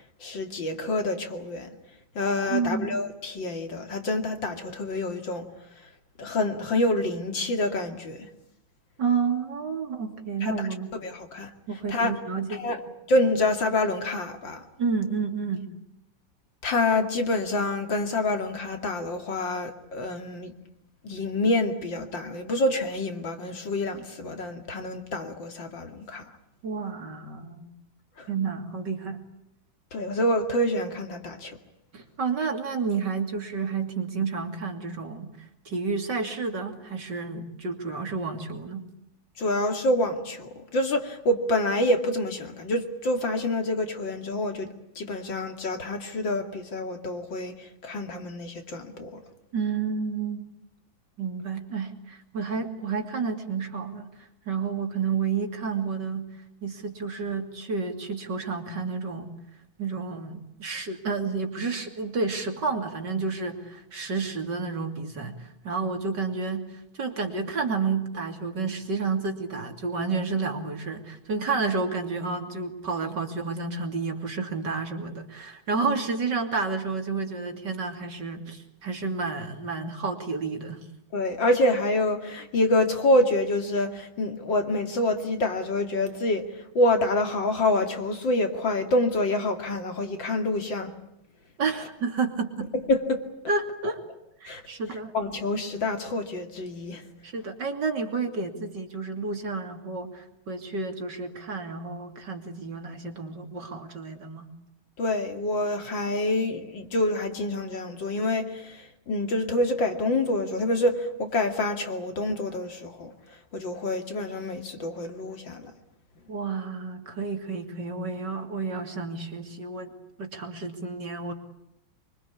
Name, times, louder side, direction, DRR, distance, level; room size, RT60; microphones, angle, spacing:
voice 1, 0.2-1.7 2.1-5.4 6.2-8.3 10.4-10.7 11.0-11.5 11.9-12.1 12.5-12.8 13.1-14.6 16.6-20.5 21.0-26.2 28.2-28.3 29.9-31.6 39.4-44.7 45.0-49.1 75.8-76.0 81.1-90.9 92.7-93.2 94.5-94.6 95.1-97.0 105.0-113.1 113.5-115.7, left 1 dB, 65° left, 6 dB, 3.2 m, -27 dB
voice 2, 2.5-3.0 9.0-10.9 11.7-12.7 14.8-15.7 26.6-27.7 28.3-29.2 31.9-35.3 35.6-38.9 49.5-50.4 51.2-54.1 54.5-56.3 56.6-59.3 59.8-66.7 66.9-80.8 91.6-92.7 93.5-94.0 94.4-95.1 97.2-104.5 116.3-119.9 120.2-121.3, right 4 dB, 55° right, 5 dB, 3.3 m, -30 dB
25.5 x 24.0 x 8.5 m, 0.83 s
omnidirectional pair, 2.2 m